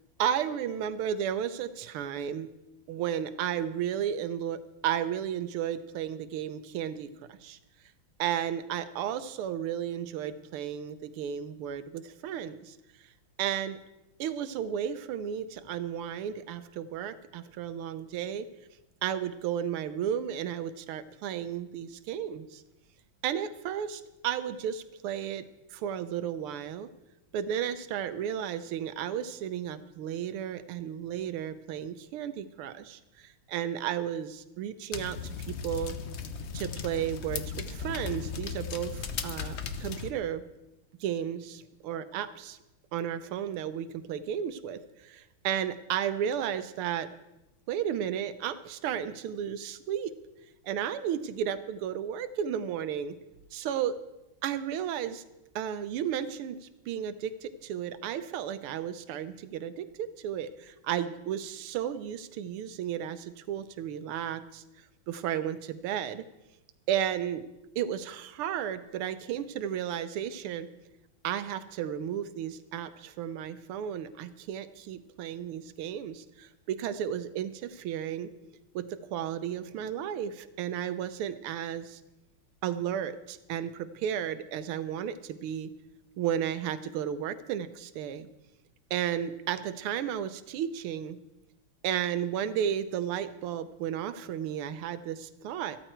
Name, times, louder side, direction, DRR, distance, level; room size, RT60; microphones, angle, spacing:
voice 1, 0.2-2.5 2.9-7.6 8.2-12.8 13.4-13.8 14.2-18.4 19.0-22.6 23.2-25.5 25.7-26.9 27.3-36.0 36.5-40.4 41.0-42.6 42.9-47.1 47.7-50.1 50.6-53.2 53.5-54.0 54.4-55.2 55.5-64.6 65.1-66.2 66.9-67.4 67.7-70.7 71.2-78.3 78.7-82.0 82.6-85.7 86.2-88.3 88.9-91.2 91.8-95.8, right 9 dB, 85° right, 12 dB, 1.7 m, -33 dB
sound 1, 34.9-40.1, left 6 dB, 70° left, 0.6 m, -36 dB
14.5 x 13.5 x 4.5 m, 0.95 s
omnidirectional pair, 2.4 m